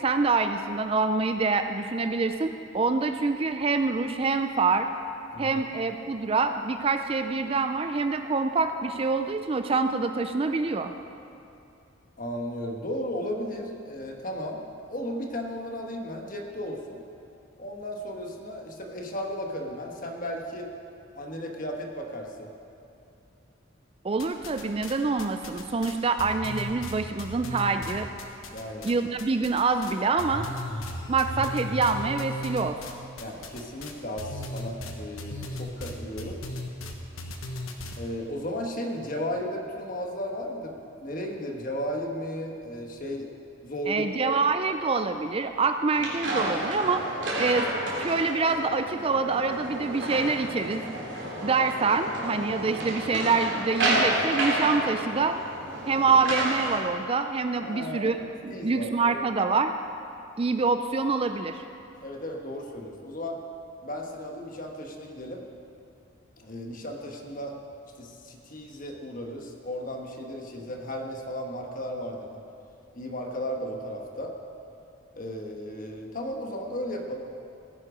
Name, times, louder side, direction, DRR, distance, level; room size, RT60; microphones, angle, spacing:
voice 1, 0.0-4.9 5.4-10.9 24.0-28.1 28.8-30.5 31.1-32.8 43.9-47.0 47.4-47.7 48.0-50.9 51.4-55.4 55.9-58.2 58.4-59.7 60.4-61.6, right 4 dB, 25° right, 8 dB, 0.4 m, -26 dB
voice 2, 12.2-14.6 14.9-17.0 17.6-20.7 21.1-22.5 28.5-28.9 33.2-36.4 38.0-43.3 43.6-44.4 57.6-58.1 58.5-59.2 62.0-63.4 63.8-65.5 66.4-67.5 68.0-72.4 72.9-74.3 75.1-77.2, equal, 40° left, 2 dB, 1.4 m, -35 dB
sound 1, 24.2-24.9 25.2-28.9 29.2-29.9 30.2-38.0, left 1 dB, 85° left, 1.2 m, -36 dB
sound 2, 45.9-56.8, right 1 dB, 60° right, 3.1 m, -30 dB
17.0 x 10.0 x 5.0 m, 2.6 s
head